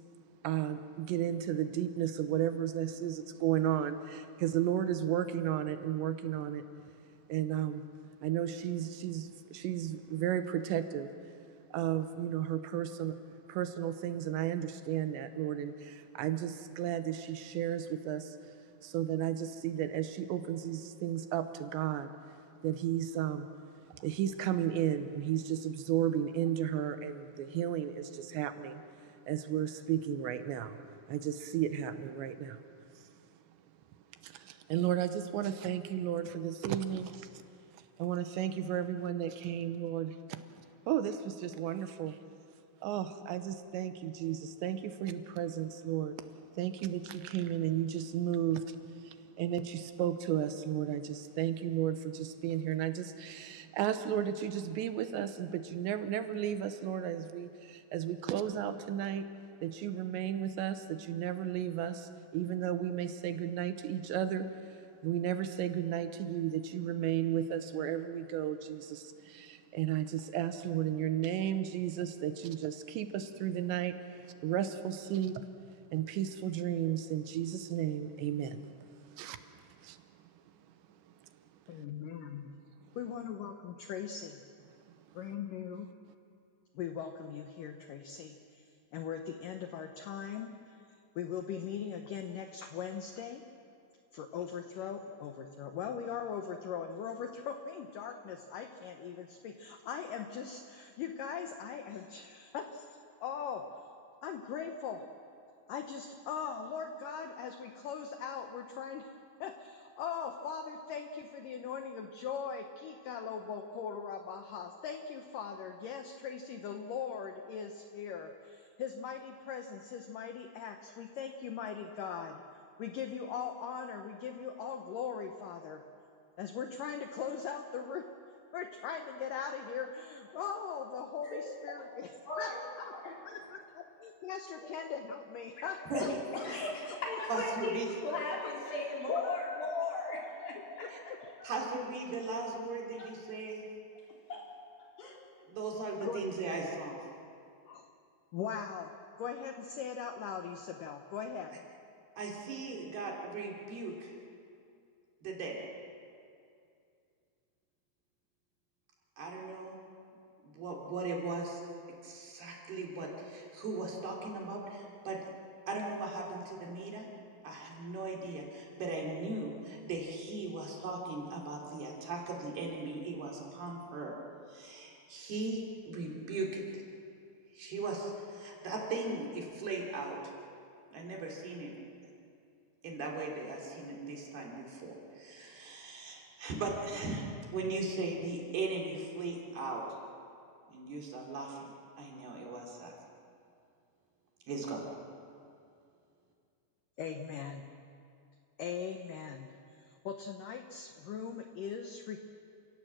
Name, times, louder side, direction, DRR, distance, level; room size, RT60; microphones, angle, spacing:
voice 1, 0.4-6.6 7.3-7.8 8.2-11.1 11.7-13.2 13.5-18.4 18.8-22.1 22.6-23.5 24.0-28.8 29.3-30.8 31.1-32.6 32.9-33.1 34.2-37.4 38.0-40.4 40.9-42.2 42.8-46.2 46.6-48.8 49.0-59.3 59.6-64.5 65.0-75.4 75.9-78.9 79.2-80.0 81.8-81.9, right 11 dB, 90° right, 10 dB, 3.2 m, -34 dB
voice 2, 81.7-82.5 83.0-84.4 85.1-85.9 86.7-90.9 91.2-93.4 94.1-103.7 104.2-105.0 105.7-109.1 109.4-122.4 122.8-125.8 126.4-128.1 128.5-132.5 132.8-132.9 133.2-136.5 139.1-139.7 140.0-140.1 140.6-141.2 146.0-146.2 147.7-147.9 148.3-148.9 149.2-151.6 197.0-197.7 198.6-202.2, left 7 dB, 80° left, 6 dB, 1.9 m, -40 dB
voice 3, 132.3-133.2 135.9-136.1 136.4-140.9 141.2-141.5 143.0-143.1 144.3-144.5 145.0-145.2, left 3 dB, 55° left, -2 dB, 5.2 m, -37 dB
voice 4, 137.3-137.9 140.9-141.0 141.4-143.7 145.5-147.0 152.2-154.1 155.2-155.6 159.2-159.8 160.4-161.6 162.0-165.2 165.7-167.1 167.4-174.1 174.5-176.8 177.5-180.2 180.9-181.7 182.0-182.1 182.8-187.2 187.5-189.8 190.7-193.0 194.5-194.8, right 3 dB, 65° right, -1 dB, 4.9 m, -38 dB
29.5 x 17.0 x 7.5 m, 2.5 s
omnidirectional pair, 5.1 m